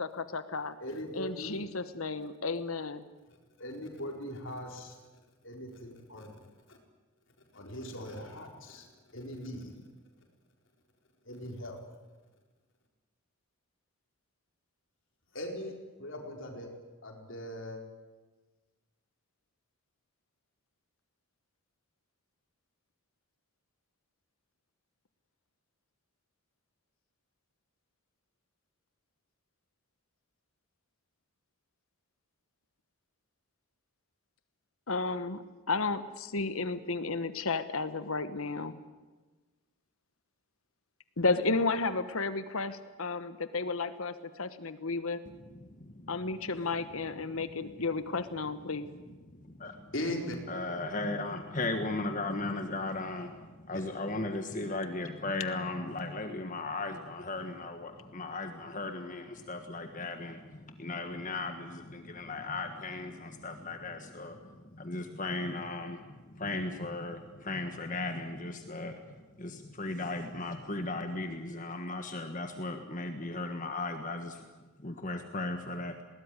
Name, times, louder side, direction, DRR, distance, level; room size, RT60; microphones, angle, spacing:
voice 1, 0.0-0.7 1.1-3.0 34.9-35.4 35.7-38.8 41.2-45.2 46.1-48.9, left 3 dB, 75° left, 12 dB, 1.2 m, -32 dB
voice 2, 0.8-1.6 3.6-4.9 5.4-6.4 6.7-6.8 7.5-8.9 9.1-9.7 11.2-11.8 15.3-16.7 17.0-17.8 49.9-50.3, left 1 dB, 60° left, 2 dB, 4.4 m, -40 dB
voice 3, 45.6-46.1 49.3-49.9 50.5-74.4 74.8-76.0, left 2 dB, 35° left, 6 dB, 1.5 m, -37 dB
21.0 x 18.5 x 9.9 m, 1.3 s
head